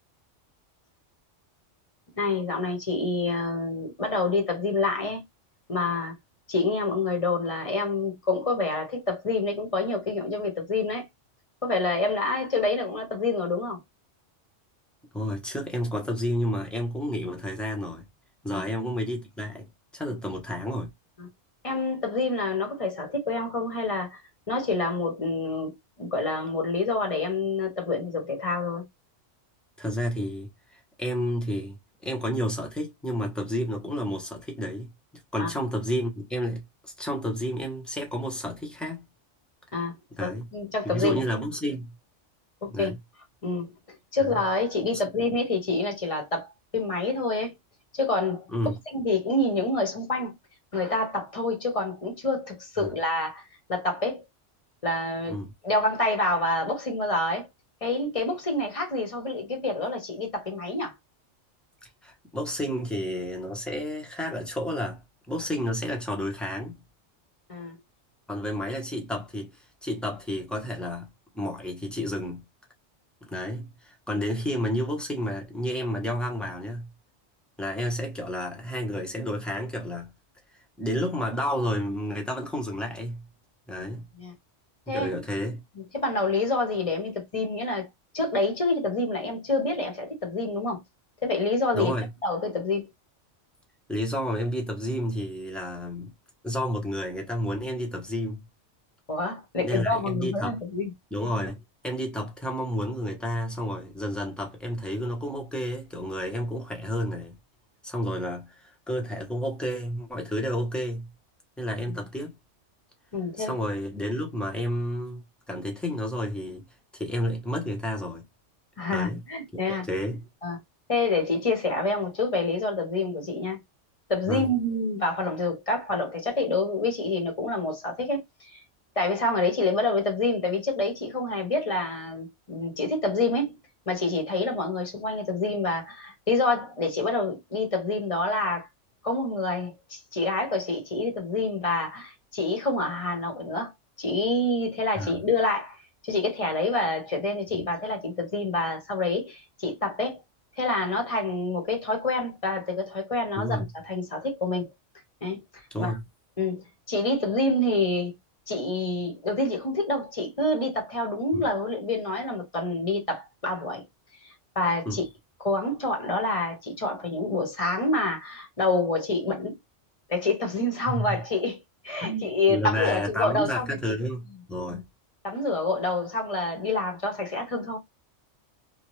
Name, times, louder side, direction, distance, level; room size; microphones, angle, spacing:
voice 1, 2.2-5.2 5.7-6.1 6.5-11.0 11.6-13.8 18.5-18.6 21.2-21.3 21.6-24.2 24.5-28.8 35.4-35.5 39.7-39.9 40.2-41.2 42.6-42.9 43.4-43.7 44.1-47.5 47.9-48.5 48.9-50.3 50.7-53.4 53.7-54.2 54.8-55.4 55.6-57.5 57.8-60.9 67.5-67.8 84.2-84.3 84.9-85.1 85.9-87.9 88.1-90.8 91.2-91.9 92.2-92.9 99.1-100.9 101.2-101.4 111.9-112.0 113.1-113.6 118.8-119.8 120.4-120.6 120.9-123.6 124.1-128.5 129.0-133.6 133.9-138.7 139.0-143.7 144.0-145.8 146.1-150.2 150.6-154.7 155.2-155.4 155.8-156.0 156.4-158.1 158.5-163.8 164.2-165.0 165.4-169.6 170.1-174.0 174.7-174.8 175.2-177.8, left 2 dB, 30° left, 0.9 m, -27 dB
voice 2, 15.1-18.1 18.4-20.9 29.8-30.5 31.0-31.8 32.0-34.9 35.3-39.0 40.2-40.4 40.8-41.9 42.7-43.0 44.2-44.4 48.5-48.8 52.8-53.0 55.3-55.5 62.0-65.0 65.3-66.7 68.3-71.1 71.3-72.4 73.2-76.9 77.6-80.1 80.8-83.2 83.7-84.0 84.9-85.6 91.7-92.1 93.9-96.1 96.4-98.4 99.6-100.6 101.1-107.4 107.8-111.1 111.6-112.4 113.4-115.2 115.5-116.7 116.9-118.2 118.9-119.2 119.5-120.3 124.3-124.5 145.0-145.2 147.5-147.7 153.4-153.7 155.7-156.0 161.3-161.5 164.8-165.0 170.9-171.2 172.0-174.9, equal, ahead, 0.7 m, -31 dB
2.8 x 2.2 x 3.0 m
omnidirectional pair, 1.2 m